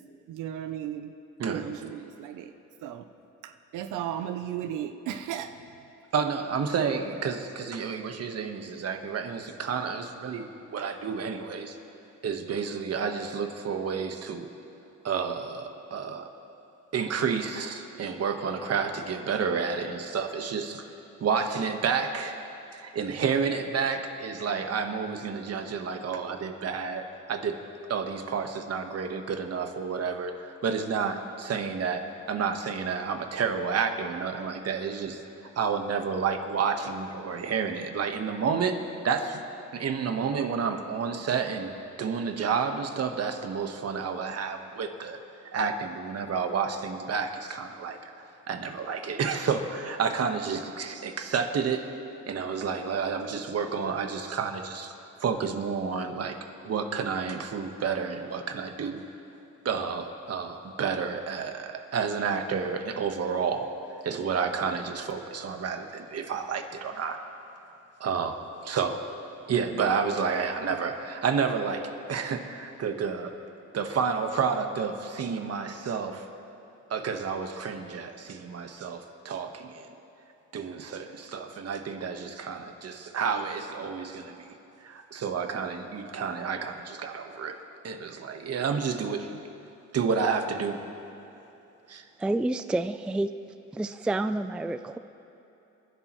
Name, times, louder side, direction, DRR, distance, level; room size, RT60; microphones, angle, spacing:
voice 1, 0.3-1.1 1.5-2.5 2.8-3.0 3.4-5.6, right 10 dB, 90° right, 8 dB, 0.7 m, -35 dB
voice 2, 6.1-11.8 12.2-14.5 15.0-16.3 16.9-20.9 21.2-22.4 22.7-27.6 27.9-35.2 35.6-38.8 39.0-39.5 39.7-45.2 45.5-48.0 48.5-51.9 52.3-54.9 55.2-56.4 56.6-59.0 59.6-63.7 64.0-67.2 68.0-69.0 69.5-73.3 73.7-76.3 76.9-79.9 80.5-84.5 84.8-87.6 87.8-89.4 89.9-90.8 91.9-92.0, right 6 dB, 55° right, 6 dB, 1.3 m, -30 dB
voice 3, 92.2-93.3 93.7-95.0, right 2 dB, 5° right, 10 dB, 0.3 m, -29 dB
28.5 x 11.0 x 3.1 m, 2.9 s
cardioid pair, 90°, 30 cm